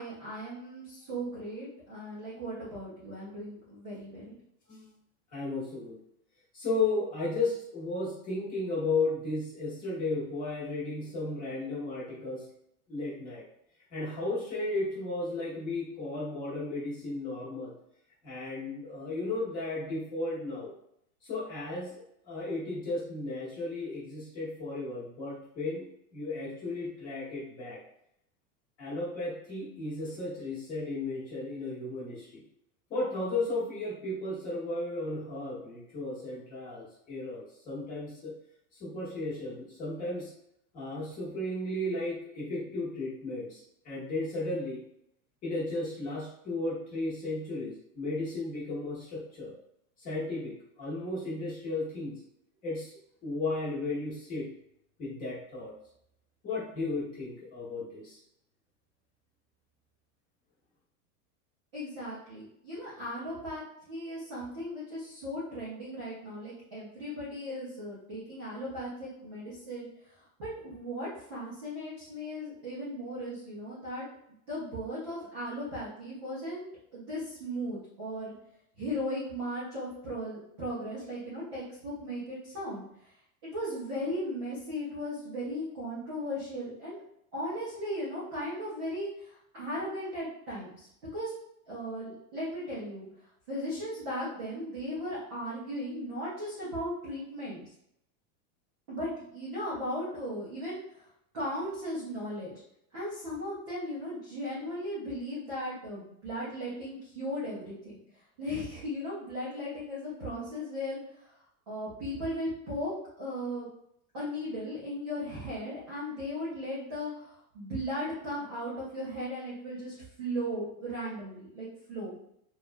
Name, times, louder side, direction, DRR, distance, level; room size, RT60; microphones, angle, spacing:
voice 1, 0.0-4.4 61.7-74.0 74.5-78.3 78.8-83.1 83.5-87.0 87.3-90.9 91.1-91.3 91.6-93.1 93.5-97.7 98.9-101.1 101.3-102.5 102.9-108.0 108.4-111.3 111.7-113.7 114.1-122.1, equal, 20° right, -9 dB, 0.3 m, -37 dB
voice 2, 5.3-6.0 6.5-12.4 12.9-13.4 13.9-17.7 18.2-20.7 21.2-25.8 26.1-27.8 28.8-32.4 32.9-38.3 38.8-40.3 40.7-44.8 45.4-49.5 50.0-52.2 52.6-52.9 53.2-54.5 55.0-55.7 56.4-58.2, left 2 dB, 20° left, -7 dB, 0.8 m, -34 dB
3.0 x 2.3 x 2.5 m, 0.73 s
supercardioid pair, 175°, 44 cm